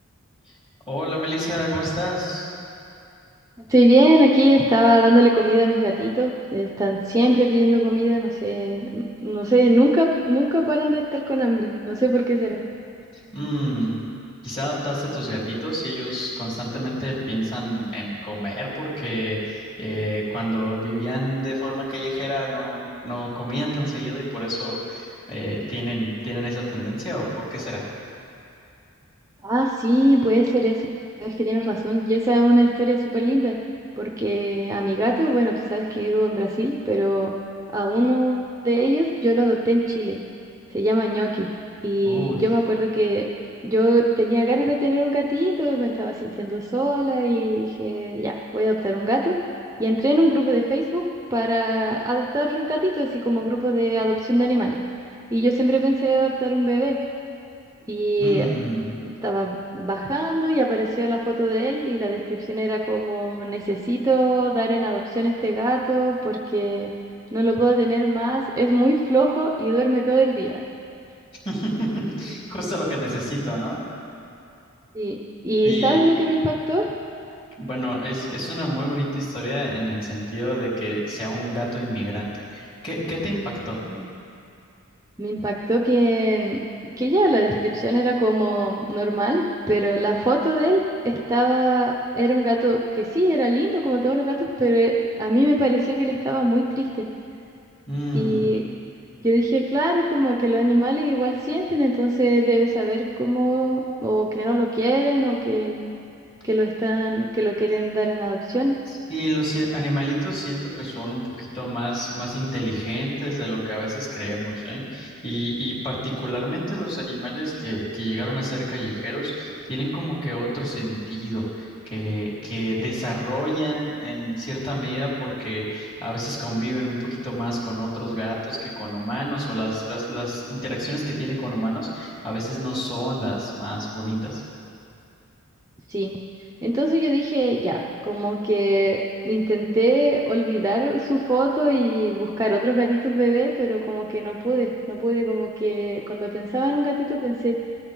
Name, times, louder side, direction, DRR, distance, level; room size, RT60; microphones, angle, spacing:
voice 1, 0.9-2.5 13.3-13.9 14.4-27.8 42.0-42.4 58.2-58.8 71.4-73.8 75.6-76.0 77.6-83.8 97.9-98.5 109.1-134.4, equal, 25° left, -6 dB, 4.1 m, -28 dB
voice 2, 3.7-12.6 29.4-30.9 31.2-33.6 34.0-37.3 37.7-40.2 40.7-41.5 41.8-43.3 43.6-49.4 49.8-51.0 51.3-54.8 55.3-57.0 57.9-58.5 59.0-66.9 67.3-70.5 74.9-76.9 83.9-84.1 85.2-86.6 87.0-97.1 98.1-98.6 99.2-105.9 106.4-108.8 135.9-136.2 136.6-147.6, right 1 dB, 15° right, 0 dB, 0.8 m, -21 dB
19.0 x 13.5 x 3.9 m, 2.5 s
head